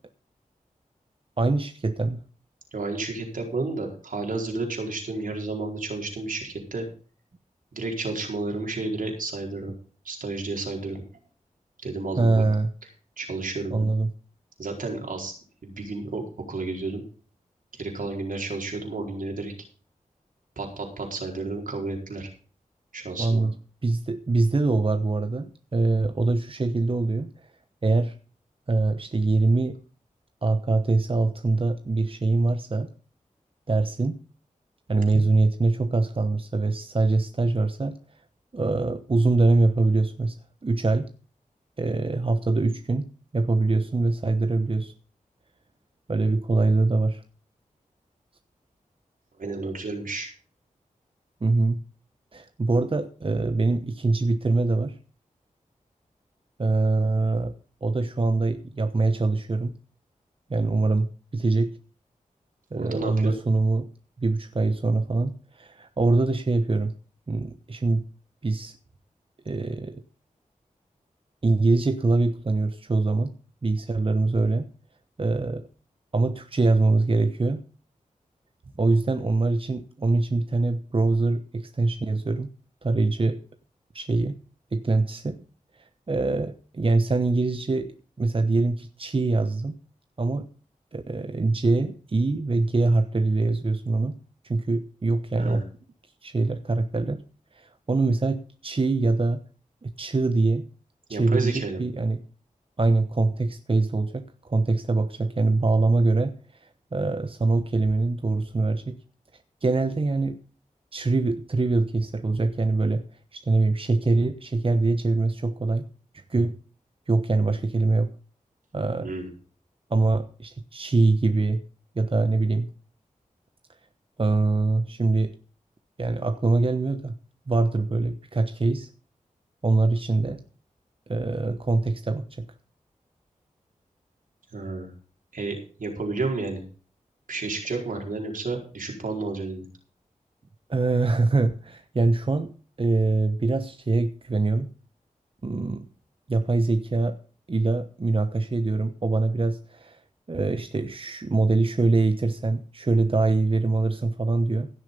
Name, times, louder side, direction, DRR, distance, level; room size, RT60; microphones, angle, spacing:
voice 1, 1.4-2.2 12.2-12.7 13.7-14.1 23.2-23.5 23.8-27.3 27.8-28.2 28.7-29.8 30.4-32.9 33.7-34.2 34.9-37.9 38.5-40.4 40.6-41.1 41.8-43.0 43.3-44.9 46.1-47.2 51.4-51.8 52.3-54.9 56.6-57.5 57.8-59.7 60.5-61.7 62.7-63.9 64.2-66.9 67.3-68.0 68.4-68.8 69.4-70.0 71.4-73.3 73.6-74.7 75.2-75.6 76.1-77.6 78.8-82.5 82.8-83.4 83.9-84.3 84.7-85.4 86.1-89.7 90.2-90.5 90.9-94.1 94.4-95.6 96.2-97.2 97.5-99.4 99.8-100.6 101.1-102.2 102.8-106.3 106.6-109.0 109.6-110.4 110.9-113.0 113.3-115.8 116.1-116.6 117.1-118.1 118.7-119.1 119.9-121.6 121.9-122.7 124.2-125.3 126.0-127.2 127.5-128.9 129.6-130.4 131.1-132.5 140.7-142.5 142.8-144.7 145.4-145.9 146.3-147.2 147.5-150.0 150.3-154.7, right 3 dB, 40° right, 9 dB, 1.1 m, -23 dB
voice 2, 2.7-6.9 7.7-9.7 10.0-11.0 11.8-12.4 13.2-13.9 14.6-15.3 15.6-16.2 16.5-17.0 17.8-19.5 20.6-22.3 22.9-23.5 49.4-50.3 62.7-63.4 95.4-95.6 101.1-101.9 119.0-119.3 134.5-134.9 135.3-136.6 137.3-139.6, right 3 dB, 80° right, 1 dB, 4.5 m, -31 dB
16.5 x 7.0 x 5.4 m, 0.39 s
cardioid pair, 55°, 14 cm